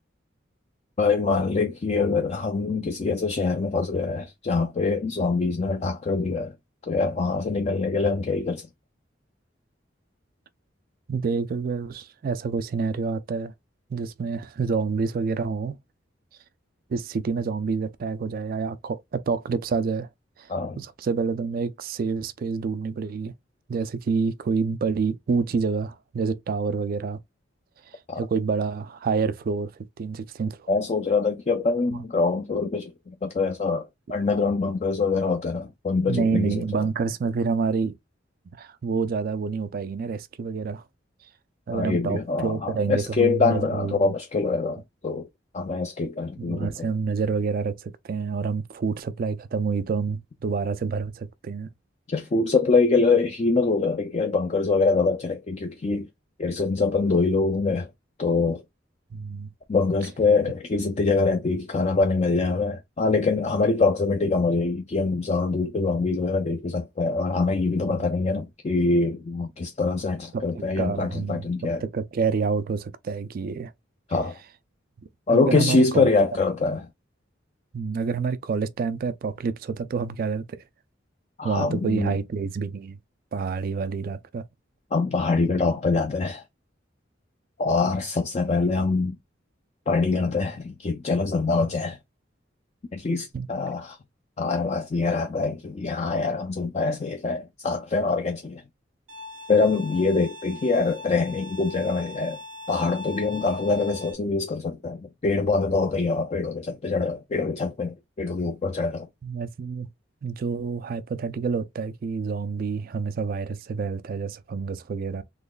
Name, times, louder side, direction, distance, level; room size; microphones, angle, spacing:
voice 1, 1.0-6.5 6.8-8.7 20.5-20.8 28.1-28.2 30.7-36.9 41.7-45.3 45.5-46.9 52.1-56.1 56.4-57.9 58.2-58.6 59.7-71.8 74.1-74.4 75.3-76.9 81.4-82.2 84.9-86.4 87.6-89.2 89.9-92.0 92.9-94.0 94.4-98.6 99.5-102.4 102.7-109.1, left 4 dB, 35° left, 0.4 m, -24 dB
voice 2, 11.1-13.5 13.9-15.8 16.9-20.1 20.4-23.3 23.7-27.2 27.9-30.7 31.9-32.0 36.1-37.9 38.5-40.8 41.7-44.1 46.4-51.7 59.1-59.5 67.8-68.1 70.3-71.5 71.8-73.7 75.3-76.1 77.7-80.6 81.4-83.0 83.3-84.4 93.3-93.5 109.2-109.9 110.2-115.2, right 5 dB, 50° right, 0.3 m, -28 dB
Bowed string instrument, 99.1-104.1, left 2 dB, 85° right, 0.7 m, -40 dB
3.9 x 3.0 x 2.2 m
head